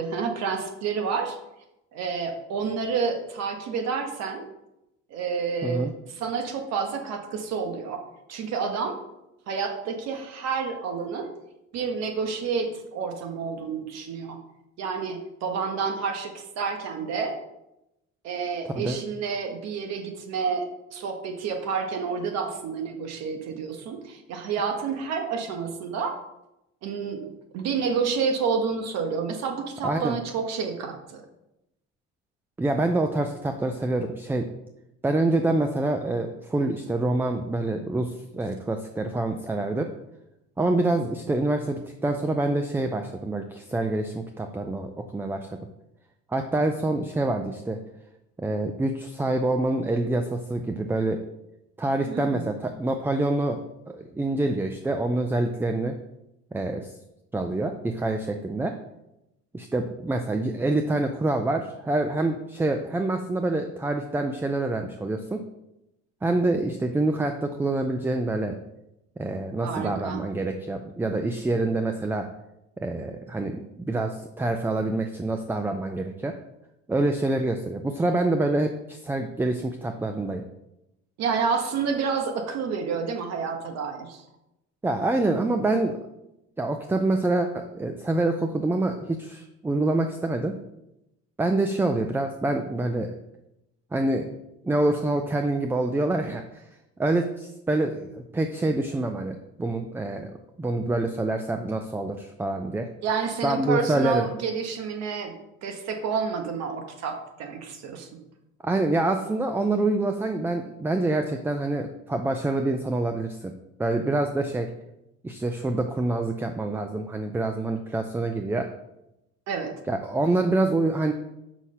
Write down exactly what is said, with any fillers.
prensipleri var. Ee, onları takip edersen e, Hı hı. sana çok fazla katkısı oluyor. Çünkü adam hayattaki her alanın bir negotiate ortamı olduğunu düşünüyor. Yani babandan harçlık isterken de e, Tabii. eşinle bir yere gitme sohbeti yaparken orada da aslında negotiate ediyorsun. Ya hayatın her aşamasında mm, bir negotiate olduğunu söylüyor. Mesela bu kitap bana Aynen. çok şey kattı. Ya ben de o tarz kitapları seviyorum. Şey, ben önceden mesela e, full işte roman, böyle Rus e, klasikleri falan severdim. Ama biraz işte üniversite bittikten sonra ben de şeye başladım. Böyle kişisel gelişim kitaplarını o- okumaya başladım. Hatta en son şey vardı işte e, güç sahibi olmanın elli yasası gibi böyle tarihten Hı? mesela ta- Napolyon'u e, inceliyor işte. Onun özelliklerini e, sıralıyor hikaye şeklinde. İşte mesela elli tane kural var. Her hem şey hem aslında böyle tarihten bir şeyler öğrenmiş oluyorsun. Hem de işte günlük hayatta kullanabileceğin böyle e, nasıl Harika. davranman gerekiyor ya da iş yerinde mesela e, hani biraz terfi alabilmek için nasıl davranman gerekiyor. Öyle şeyler gösteriyor. Bu sıra ben de böyle hep kişisel gelişim kitaplarındayım. Yani aslında biraz akıl veriyor değil mi hayata dair? Ya aynen ama ben ya o kitabı mesela e, severek okudum ama hiç uygulamak istemedim. Ben de şey oluyor biraz ben böyle hani ne olursa ol kendin gibi ol diyorlar ya. Öyle böyle pek şey düşünmem hani bunun e, bunu böyle söylersem nasıl olur falan diye. Yani senin Ben bunu söylerim. personal gelişimine destek olmadı mı o kitap demek istiyorsun? Aynen ya aslında onları uygulasan ben bence gerçekten hani fa- başarılı bir insan olabilirsin. Böyle biraz da şey işte şurada kurnazlık yapman lazım. Hani biraz manipülasyona giriyor. Evet. Ya onlar biraz uy- hani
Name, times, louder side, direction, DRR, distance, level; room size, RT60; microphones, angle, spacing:
voice 1, 0.0-1.4 1.9-4.4 5.1-8.0 8.3-9.0 9.5-11.3 11.7-14.4 14.8-17.3 18.2-26.2 26.8-31.2 52.1-52.5 69.6-70.2 81.2-84.2 103.0-105.3 105.6-108.1 119.5-119.7, right 5 dB, 60° right, 5 dB, 1.4 m, -29 dB
voice 2, 5.6-5.9 18.7-19.0 29.8-30.2 32.6-34.5 35.0-39.9 40.6-45.6 46.3-47.8 48.4-51.2 51.8-53.6 53.9-55.9 56.5-56.9 57.3-58.7 59.5-65.4 66.2-68.6 69.2-72.3 72.8-76.3 76.9-80.4 84.8-86.0 86.6-90.6 91.4-93.2 93.9-94.3 94.6-96.7 97.0-100.3 100.6-102.9 103.4-104.3 108.6-113.5 113.8-114.7 115.2-118.7 119.9-121.1, right 2 dB, 10° right, 6 dB, 0.4 m, -26 dB
6.5 x 5.7 x 5.5 m, 0.89 s
cardioid pair, 145°, 29 cm